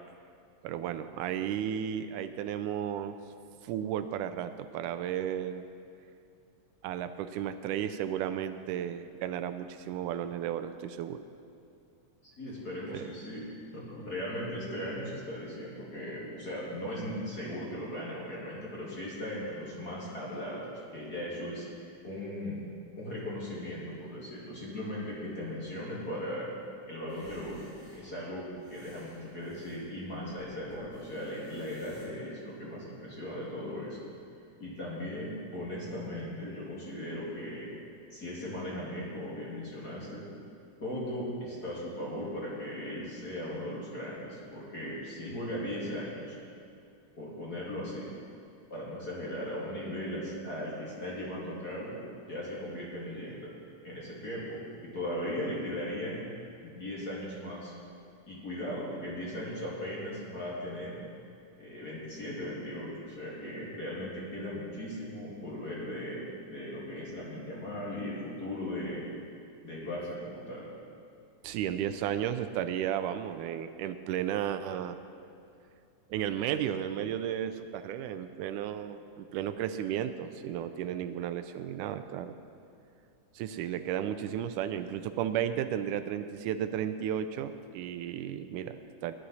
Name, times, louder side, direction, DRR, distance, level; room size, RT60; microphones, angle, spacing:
voice 1, 0.6-3.2 3.6-5.7 6.8-11.2 12.9-13.1 71.4-75.0 76.1-82.4 83.4-89.1, right 10 dB, 85° right, 10 dB, 2.1 m, -34 dB
voice 2, 12.2-13.5 13.7-21.7 22.0-22.6 23.0-26.5 26.9-34.0 34.6-37.7 38.1-40.2 40.8-46.4 47.2-48.1 48.7-52.0 52.3-53.5 53.8-56.2 56.6-57.7 58.3-61.0 61.6-66.2 66.5-69.0 69.6-70.6, left 1 dB, 35° left, -6 dB, 2.4 m, -38 dB
sound 1, 27.0-32.1, left 1 dB, 50° left, 4.9 m, -56 dB
15.5 x 11.5 x 4.2 m, 2.4 s
omnidirectional pair, 3.6 m